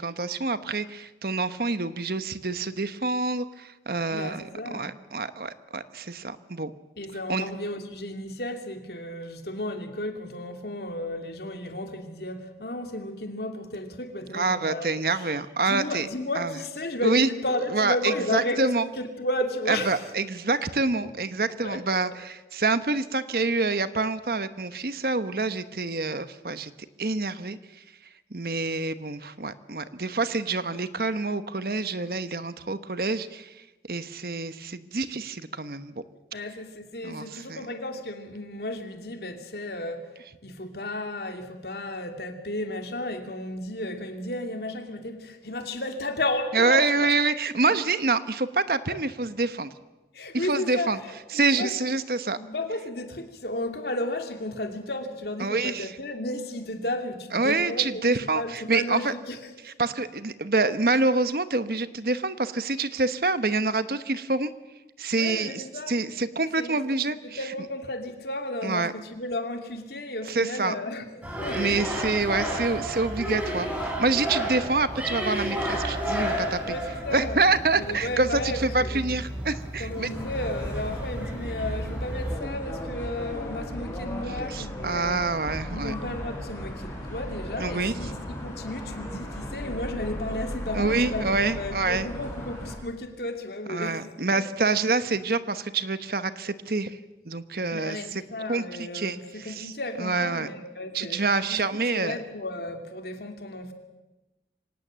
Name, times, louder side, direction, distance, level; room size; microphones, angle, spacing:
voice 1, 0.0-4.4 4.7-6.7 7.3-7.5 14.3-16.1 16.4-16.5 17.0-17.3 17.7-18.8 19.7-26.7 27.0-27.8 28.3-35.9 37.0-37.6 46.5-49.7 50.3-51.0 51.3-52.4 55.4-55.9 57.3-59.1 59.8-64.5 65.0-67.4 68.6-68.9 70.3-70.7 71.5-76.7 77.1-80.1 84.5-85.9 87.6-87.9 90.7-92.1 93.7-97.0 97.2-98.2 98.5-99.7 100.0-100.5 100.9-102.2, right 3 dB, 55° right, 1.0 m, -27 dB
voice 2, 4.1-5.0 7.0-15.3 15.6-20.1 21.0-21.1 21.6-22.0 36.3-40.1 40.4-47.2 48.9-49.0 50.1-51.9 52.3-59.7 65.2-66.0 66.6-71.8 76.7-77.4 77.7-79.1 79.8-85.3 85.7-94.4 97.7-101.6 101.9-103.7, left 1 dB, 65° left, 2.6 m, -33 dB
sound 1, 71.2-82.4, equal, 10° right, 4.6 m, -32 dB
sound 2, 80.1-92.8, equal, 15° left, 6.3 m, -36 dB
25.0 x 18.5 x 7.5 m
head